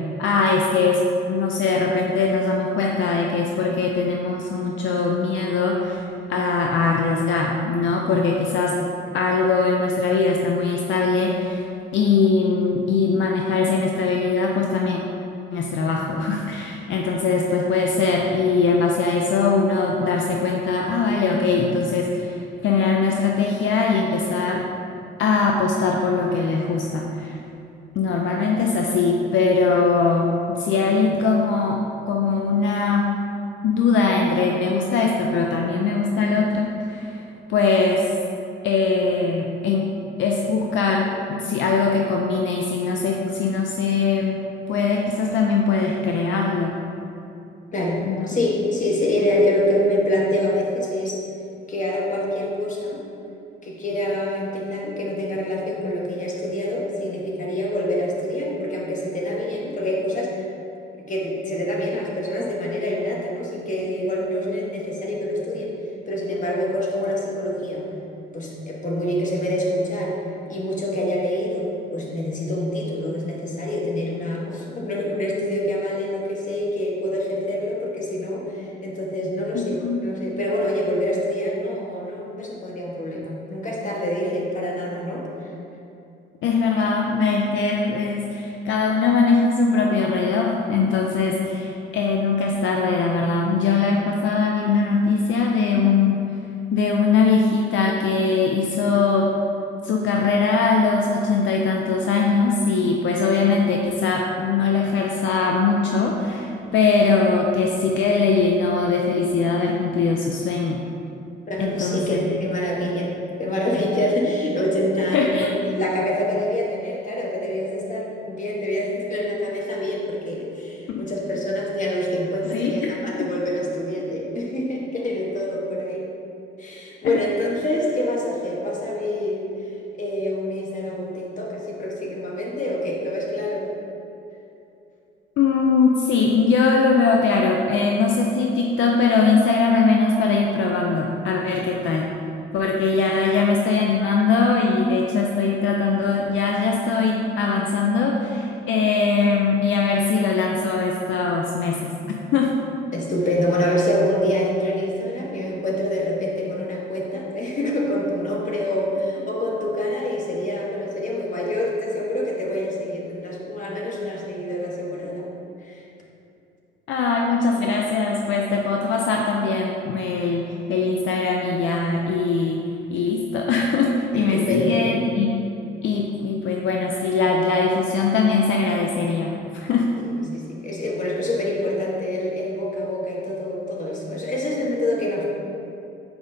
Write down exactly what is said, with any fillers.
Ah, es que es, no sé, de repente nos damos cuenta de que es porque tenemos mucho miedo a, a arriesgar, ¿no? Porque quizás algo en nuestra vida está muy estable y, y manejar esa inestabilidad pues también es trabajo. Entonces, pues puede ser, y en base a eso uno darse cuenta, ah, vale, ok, entonces generar una estrategia y empezar a apostar por lo que les gusta. Normalmente es así, pero si hay como, como una duda entre me gusta esto, pero también me gusta el otro, pues eh, en- es buscar si, algo que combine y si no se, si no se puede, quizás también puedes crearlo. Claro, No sí, sé. sí, sería ideal. Yo lo que me planteo a veces es que haga cualquier cosa que quiera empezar, que no tenga relación con lo que ya he estudiado, significaría volver a estudiar, porque aunque se te da bien, porque hay cosas que se le da bien a las personas de manera innata, ¿no? Sin que igual no es ne- necesario que lo estudien, pero sin embargo, hay cosas como la psicología, pues eh, por muy bien que se me dé escuchar y mucho que haya leído, pues necesito un título, es necesario tener una, un, un estudio que avale lo que sé y que puedo ejercerlo, porque si no, entonces no lo sé, no lo sé. Pero bueno, oye, volver a estudiar no, no me supondría un problema. Nunca es tarde, dicen, para nada, ¿no? Es verdad, es que es, cada uno maneja su propio reloj, entonces eh, nunca es tarde, la verdad. Yo la vez pasada vi una noticia de un, de una viejita que hizo su carrera a los ochenta y tantos años y pues obviamente quizá no le ejerza mucho, pero que sí que le llenó de felicidad haber cumplido su sueño. Claro, sí, Entonces, qué, qué maravilla, qué maravilla. Ochenta años, ¿no? Y la cabeza que debía tener, claro, que debías de estar bien, debías de tener la cabeza bien, porque muchas personas ni a los cincuenta sí. serían capaces de volver a estudiar, ¿eh? Que hay de todo por ahí. Bueno, entonces, ¿qué vas a hacer? ¿Vas a abrir eh, un Instagram o un TikTok así próximamente o qué? ¿Lo ves claro? Mm, sí, yo lo veo claro. Eh, no sé si TikTok, pero Instagram al menos para ir probando, a ver qué tal. Porque ya, ya me estoy animando y de hecho estoy tratando, ya, ya estoy avanzando eh, y a ver si lo lanzo estos meses. Estupendo. Bueno, a ver si algún día entro en Instagram y me encuentro de repente con una cuenta con tu nombre o, o con tu cara y sería, bueno, sería muy guay. Yo te aseguro que te voy a seguir. Tendrás un- al menos una seguidora asegurada. Ay, muchas gracias. Pues te puedo pasar también el, el Instagram y ya, y, y listo. Y me Estupendo. siguen y, y, y pues bueno, sí, la, la difusión también se agradecería. Sí, sí, sí. Es, eh, bueno, es que es súper importante el, el boca a boca y todo, todo eso. Eso- Ese es el método que más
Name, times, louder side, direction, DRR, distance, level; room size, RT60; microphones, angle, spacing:
voice 1, 0.2-1.0 1.3-8.7 9.1-11.6 11.9-15.0 15.5-24.6 25.2-27.4 27.9-31.8 32.1-33.1 33.6-37.2 37.5-38.1 38.6-39.9 40.2-44.4 44.7-46.8 48.0-48.3 79.8-80.0 86.4-96.2 96.7-99.3 99.8-110.8 111.6-112.4 115.1-115.5 120.9-121.0 122.5-122.9 123.2-123.4 127.0-127.2 135.4-142.1 142.5-151.9 152.3-152.5 166.9-172.6 172.9-175.3 175.8-179.9, left 4 dB, 70° left, 1 dB, 0.5 m, -21 dB
voice 2, 47.7-51.2 51.7-53.0 53.6-60.5 61.0-65.7 66.1-67.9 68.3-70.2 70.5-85.3 111.5-113.1 113.4-126.1 126.6-129.5 130.0-133.7 152.9-165.3 165.6-165.8 174.3-174.8 180.0-185.2, left 1 dB, 40° left, -2 dB, 1.2 m, -26 dB
6.9 x 5.0 x 2.7 m, 2.7 s
cardioid pair, 90°, 20 cm